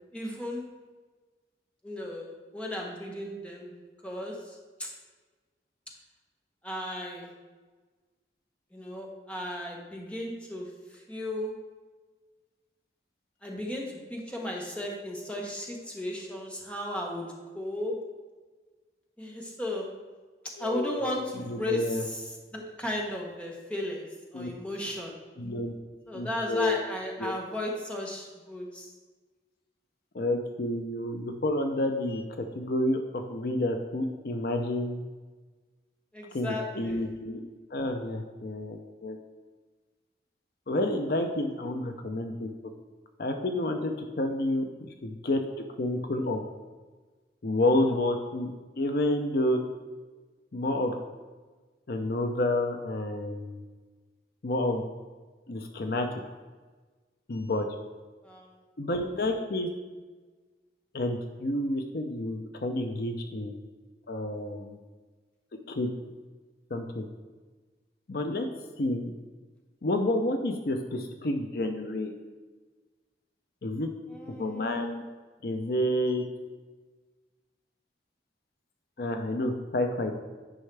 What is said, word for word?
even you know when I'm reading them, because I you know I begin to feel I begin to picture myself in such situations, how I would cope. So I wouldn't want to raise that kind of uh, feelings or emotion. So that's why I avoid such books. Okay, you, you fall under the category of readers who imagine things Exactly. vividly. Oh, yes, yes, yes. Well, in that case, I won't recommend this book. I actually wanted to tell you you should get the Chronicle of World War Two, even though more of a novel and more of the schematic. But Um, but in that case, and you you said you can engage in um the kids something. But let's see. What what, what is your specific genre? Is it romance? mm, Is it uh, I know sci-fi?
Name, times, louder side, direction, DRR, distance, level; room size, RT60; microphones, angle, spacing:
voice 1, 0.1-0.7 1.8-3.7 4.0-4.9 6.6-7.3 8.7-11.5 13.4-18.0 19.2-19.9 20.6-22.2 22.5-24.1 24.3-25.1 26.1-28.9 36.1-37.0 58.2-58.5 74.1-74.9, left 1 dB, 5° left, -1 dB, 1.1 m, -35 dB
voice 2, 20.6-22.0 24.3-24.5 25.4-25.7 26.1-26.8 27.2-27.3 30.1-32.2 32.5-35.0 36.3-37.4 37.7-39.2 40.7-42.5 43.2-43.9 44.2-45.4 45.8-46.4 47.4-49.6 50.5-50.9 51.9-53.6 54.4-54.8 55.5-56.1 57.3-57.7 58.8-59.7 60.9-63.5 64.1-64.8 65.7-65.9 66.7-67.1 68.1-68.5 68.8-69.1 69.8-72.1 73.6-73.9 74.4-75.0 75.4-76.2 79.0-80.1, left 1 dB, 55° left, 5 dB, 0.6 m, -29 dB
9.8 x 5.5 x 3.3 m, 1.3 s
head